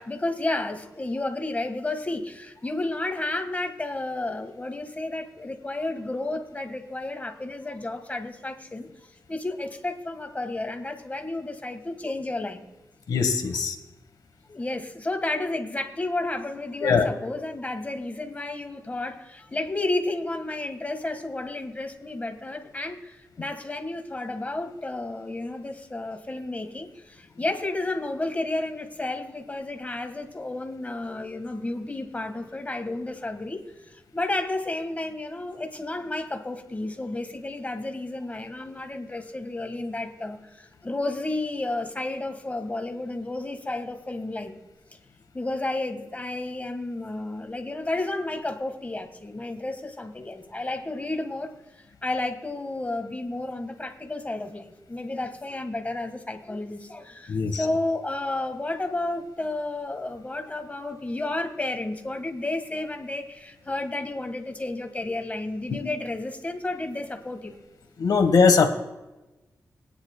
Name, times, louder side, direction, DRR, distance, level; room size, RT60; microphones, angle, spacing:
voice 1, 0.0-8.9 9.3-12.6 14.5-33.6 34.1-40.4 40.8-44.6 45.3-51.5 52.0-67.5, left 2 dB, 20° left, 7 dB, 1.5 m, -31 dB
voice 2, 13.1-13.8 16.8-17.1 57.3-57.6 65.7-65.8 68.0-68.7, left 5 dB, 90° left, 6 dB, 1.4 m, -20 dB
20.0 x 10.0 x 2.2 m, 1.0 s
wide cardioid pair, 95°, 7 cm